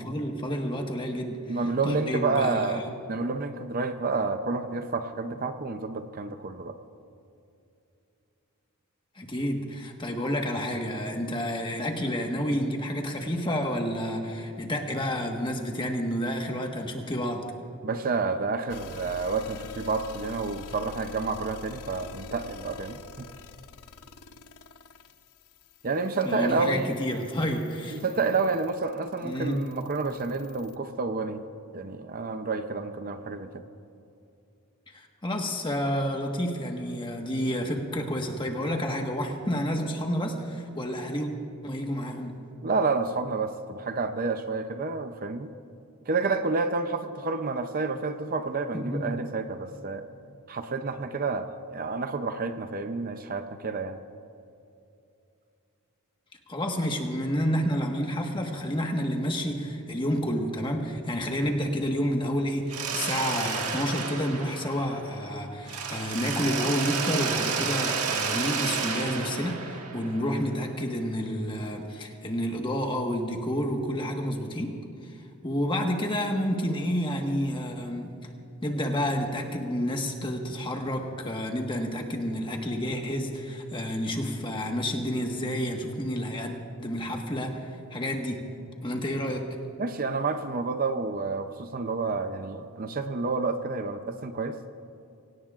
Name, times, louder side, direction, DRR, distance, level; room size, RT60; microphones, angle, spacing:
voice 1, 0.0-2.6 9.2-17.4 26.2-28.0 29.2-29.6 34.9-41.3 41.6-42.4 48.7-49.2 56.5-74.8 75.0-75.1 75.4-78.1 78.6-88.4 88.8-89.5, equal, 20° left, 2 dB, 1.4 m, -30 dB
voice 2, 1.5-2.8 3.1-6.8 17.8-23.2 25.8-27.0 27.9-31.4 31.7-33.6 42.6-45.5 46.1-50.0 50.5-54.0 89.8-94.6, right 4 dB, 40° right, 8 dB, 0.6 m, -29 dB
sound 1, 18.7-30.8, left 4 dB, 85° left, 0.7 m, -46 dB
Mechanisms, 62.7-65.3 65.7-70.5, right 5 dB, 90° right, 1.6 m, -31 dB
24.0 x 17.5 x 2.5 m, 2.7 s
head